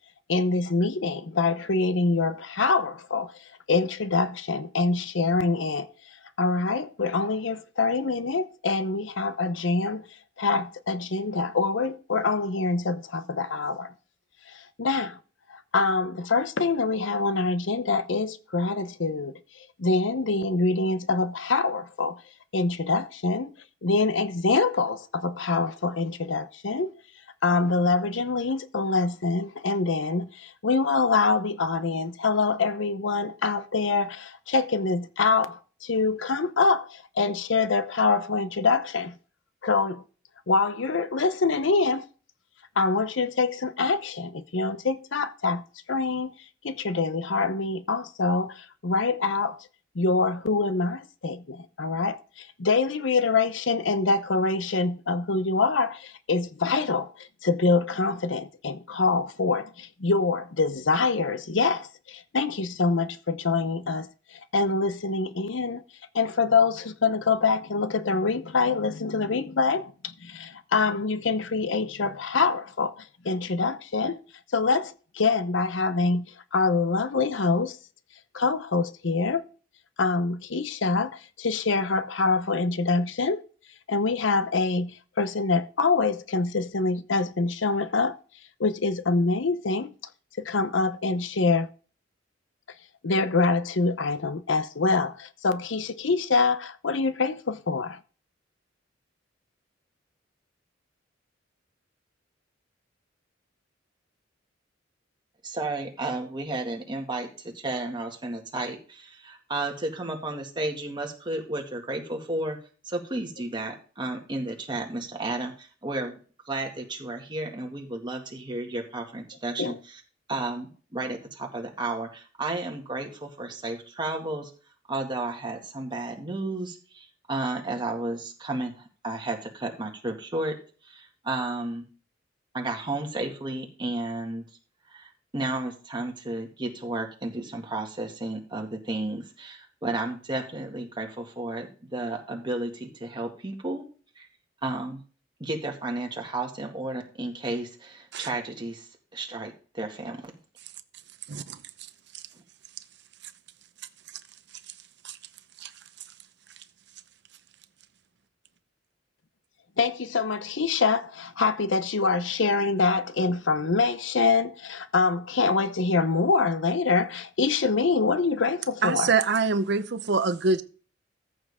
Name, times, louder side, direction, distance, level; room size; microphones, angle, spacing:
voice 1, 0.3-3.3 3.7-5.9 6.4-10.0 10.4-13.9 14.8-15.2 15.5-19.3 19.8-22.2 22.5-23.5 23.8-26.9 27.4-39.1 39.6-40.0 40.5-42.1 42.8-46.3 46.6-49.6 49.9-64.1 64.5-65.8 66.1-72.9 73.2-74.2 74.5-77.8 78.3-79.5 80.0-83.4 83.9-88.2 88.6-89.9 90.4-91.7 93.0-98.0 119.6-119.8 159.8-169.1, left 4 dB, 85° left, 0.8 m, -25 dB
voice 2, 105.4-112.6 112.9-116.2 116.5-120.0 120.3-124.5 124.9-128.7 129.0-130.6 130.8-131.9 132.5-134.4 134.9-143.8 144.2-144.3 144.6-145.0 145.4-150.3, right 2 dB, 25° right, 2.0 m, -32 dB
voice 3, 151.3-151.6 152.1-152.2 155.0-155.2 155.6-155.7 168.8-170.6, right 4 dB, 65° right, 0.7 m, -25 dB
14.0 x 7.0 x 3.6 m
head